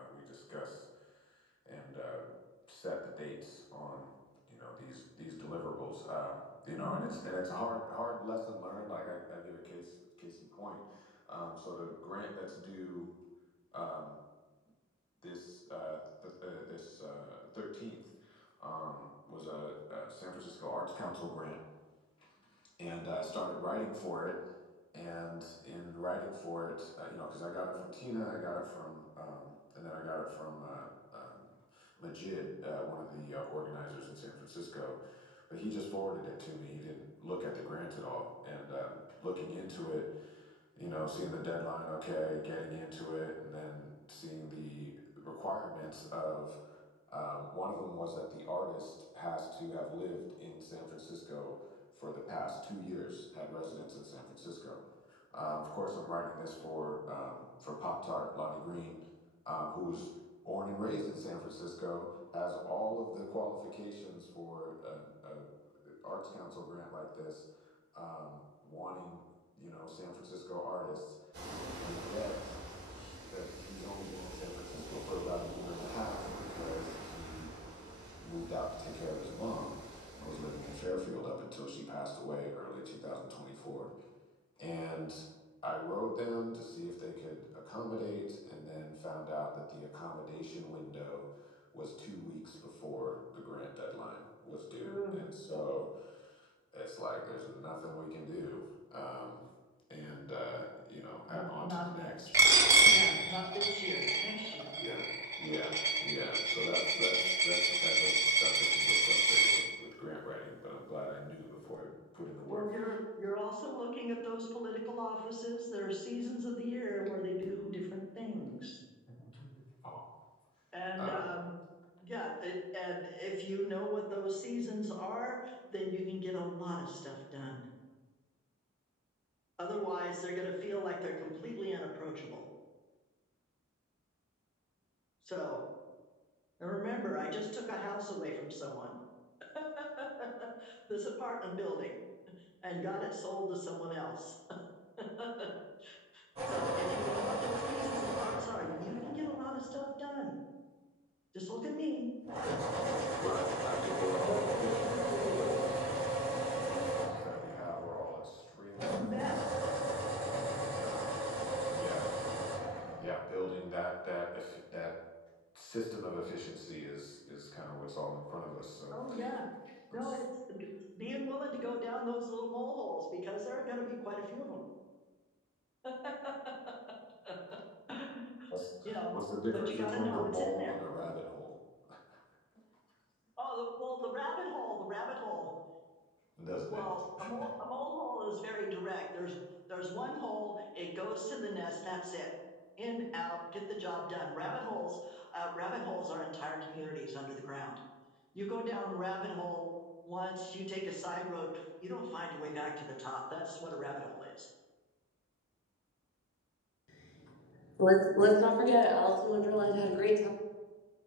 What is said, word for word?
Uh, we discuss and uh, set the dates on, you know, these these deliverables. Uh, you know, and it's and it's a hard hard lesson learned. Like I, I give a case case in point. Um, so the grant that's due um, this uh, th uh, this uh, thirteenth um, was a, a San Francisco Arts Council grant, and I started writing for it. And in writing for it, uh, you know, because I got it from Tina, I got it from, um, and then I got it from uh, um, Majid, uh, one of the uh, organizers in San Francisco. But he just forwarded it to me. He didn't look at the grant at all. And uh, looking into it, you know, seeing the deadline, okay, getting into it, and then seeing the requirements of, um, one of them was that the artist has to have lived in San Francisco for the past two years, had residence in San Francisco. Um, of course, I'm writing this for um, for Pop-Tart, Lonnie Green, um, who's born and raised in San Francisco, has all of the qualifications for an Arts Council grant like this, um, wanting, you know, San Francisco artists, and yet that he's only been in San Francisco for about a year and a half because he moved out to take care of his mom. I was living in Fairfield up until she passed away early two thousand twenty-four. And I wrote them to see if they could accommodate, and then found out that the accommodation window was two weeks before the grant deadline was due. And so it's like, there's nothing we can do. Um, and, uh, you know, I'm on to the next. Yeah, not this year, next year. Yeah, yeah, yeah. So that's, that's, that's the type of stuff that can get frustrating grant writing, but I'm glad I knew before I put in the work. Well, you're, you're also looking at those political offices. There are seasons of the year where they do different things. Oh. And, um, yeah, it, and if you know what those seasons are, then you can get a lot of stuff done. Otherwise, they're going to feel like they're completely unapproachable. So, and remember, I just took a house away from someone. This apartment building, and got it sold to someone else. So if you know what those pieces of arts are, you can get a lot of stuff done. Just look at me. We're all extremely yeah, yeah. Building that that that. system of efficiency is is kind of what's all in front of us. So. Oh yeah, no, it's being willing to go down those little moleholes because there are going to be quite a few of them. what's, you know, what's the difference between a mole and a rabbit hole? Oh, the, well, the rabbit hole, the rabbit hole. Doesn't well, it? a, mole, a mole hole is very direct. There's there's one hole. It goes to the nest. That's it. In, out, get the job done. Rabbit holes, uh, rabbit holes are entire communities under the ground. You go down a rabbit hole once, you take a side road, you don't find your way back to the top. That's what a rabbit hole is. Let's, let's not forget, Alice in Wonderland had a great time.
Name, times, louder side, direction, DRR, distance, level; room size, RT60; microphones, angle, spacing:
voice 1, 0.0-1.4 1.7-2.2 2.7-4.1 4.5-13.1 13.7-14.2 15.2-21.6 22.2-22.3 22.8-24.4 24.9-31.4 31.7-44.9 45.2-46.8 47.1-51.7 51.9-54.8 55.1-59.0 59.4-60.1 60.4-65.5 65.8-69.2 69.6-71.1 71.8-72.6 72.9-77.5 78.2-83.9 84.6-85.3 85.6-98.6 98.9-99.4 99.9-103.3 104.8-105.0 105.4-105.7 106.0-113.0 119.1-120.0 121.0-121.2 152.8-159.4 159.7-160.0 160.3-161.3 161.7-162.1 162.5-164.9 165.5-169.4 169.9-170.1 178.5-181.6 181.9-182.2 186.4-186.9 187.2-187.3, left 1 dB, 25° left, -5 dB, 1.5 m, -43 dB
voice 2, 6.7-7.1 94.8-95.2 101.3-101.9 102.9-104.7 112.5-118.8 120.7-121.5 122.0-127.7 129.6-132.4 135.2-135.6 136.6-139.0 139.5-141.9 142.6-144.6 145.0-145.5 145.8-150.3 151.3-152.1 154.2-155.6 158.9-159.4 168.9-169.4 169.9-170.7 170.9-174.6 175.8-176.5 177.2-177.6 177.9-178.5 178.8-179.1 179.5-180.7 183.4-185.5 186.7-189.4 189.7-192.3 192.8-197.7 198.3-199.7 200.0-204.5, equal, 5° left, -4 dB, 1.3 m, -40 dB
sound 1, 71.3-80.8, right 1 dB, 50° right, 1.8 m, -47 dB
Coin (dropping), 102.3-109.6, right 3 dB, 15° right, 0.6 m, -28 dB
sound 2, 146.4-149.8 152.3-158.4 158.7-163.0, right 1 dB, 30° right, 1.4 m, -36 dB
voice 3, 207.8-210.3, left 1 dB, 80° left, 1 dB, 0.9 m, -27 dB
7.6 x 4.7 x 3.1 m, 1.3 s
head